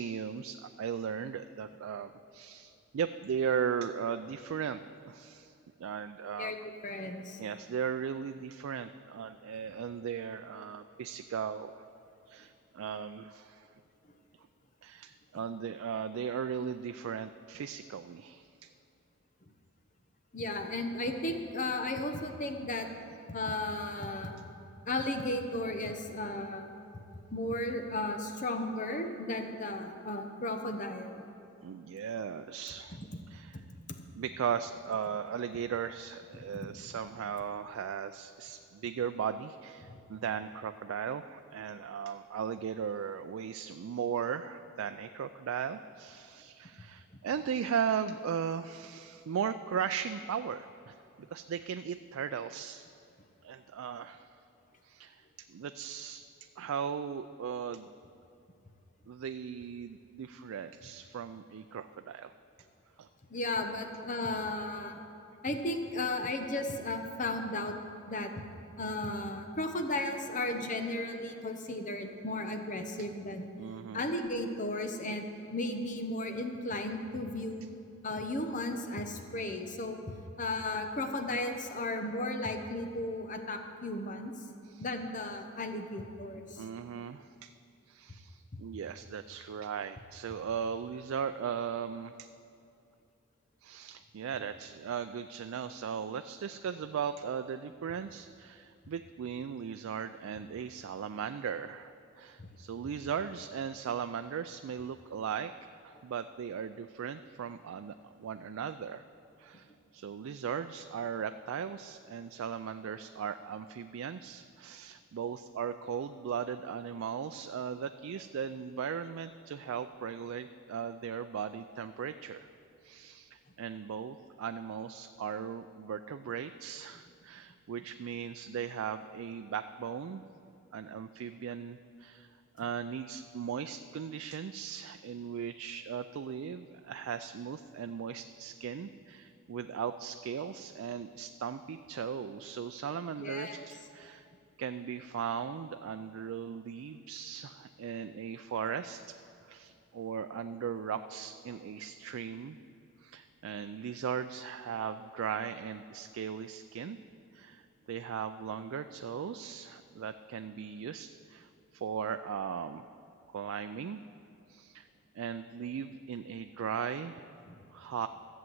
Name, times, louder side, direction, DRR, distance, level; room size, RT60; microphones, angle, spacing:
voice 1, 0.0-5.5 5.8-6.5 7.4-12.0 12.3-13.7 14.8-18.7 31.6-33.0 33.3-33.6 34.2-52.9 53.4-54.3 54.8-57.9 59.1-62.3 63.0-63.1 73.6-74.1 84.7-84.9 86.6-87.5 87.9-92.3 93.6-105.5 105.8-109.0 109.4-122.5 122.8-130.2 130.7-132.3 132.6-144.3 144.6-149.2 149.4-152.6 153.0-157.0 157.3-157.6 157.9-162.9 163.3-164.0 164.5-164.9 165.1-167.3 167.7-168.1, right 7 dB, 85° right, 9 dB, 0.3 m, -37 dB
voice 2, 6.8-7.4 20.3-22.9 23.3-24.4 24.9-26.7 27.3-31.2 33.1-33.2 33.5-33.6 39.9-40.0 63.3-65.0 65.4-67.7 68.1-68.3 68.8-73.5 73.9-77.7 78.0-80.0 80.4-84.3 84.8-86.7 102.4-102.5 143.2-143.6, left 2 dB, 40° left, 6 dB, 0.9 m, -35 dB
13.5 x 7.3 x 7.8 m, 2.6 s
head